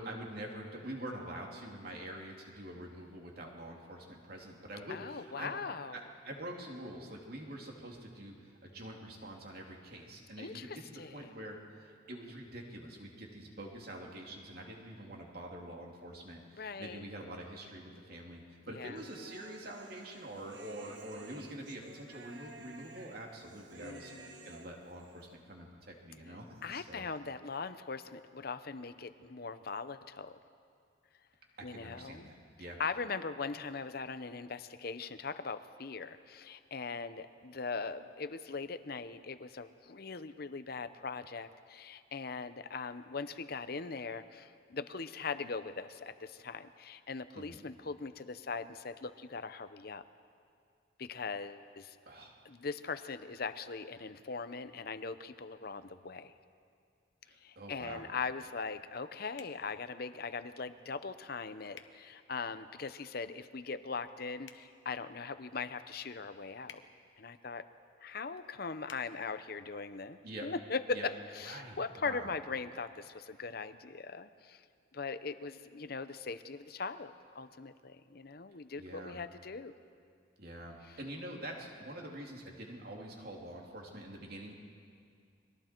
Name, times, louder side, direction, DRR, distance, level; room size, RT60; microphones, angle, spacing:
voice 1, 0.0-5.5 5.9-27.0 31.6-32.8 47.3-47.6 52.1-52.3 57.2-58.1 70.2-70.5 70.9-71.1 71.4-72.4 78.8-79.2 80.4-84.5, right 1 dB, 50° right, 0 dB, 3.0 m, -46 dB
voice 2, 4.9-6.0 10.4-11.3 16.6-17.0 18.7-19.0 23.8-24.5 26.6-30.4 31.6-32.3 32.8-50.0 51.0-52.0 52.4-56.3 57.4-66.8 67.2-67.7 68.0-74.6 74.9-79.7, left 4 dB, 50° left, 12 dB, 0.7 m, -40 dB
Human voice, 19.0-25.4, right 2 dB, 70° right, 1.6 m, -54 dB
sound 1, 59.3-59.6 61.7-61.9 64.4-64.6 66.6-66.8 68.8-69.0, left 8 dB, 75° left, 1.1 m, -51 dB
30.0 x 22.5 x 4.5 m, 2.3 s
head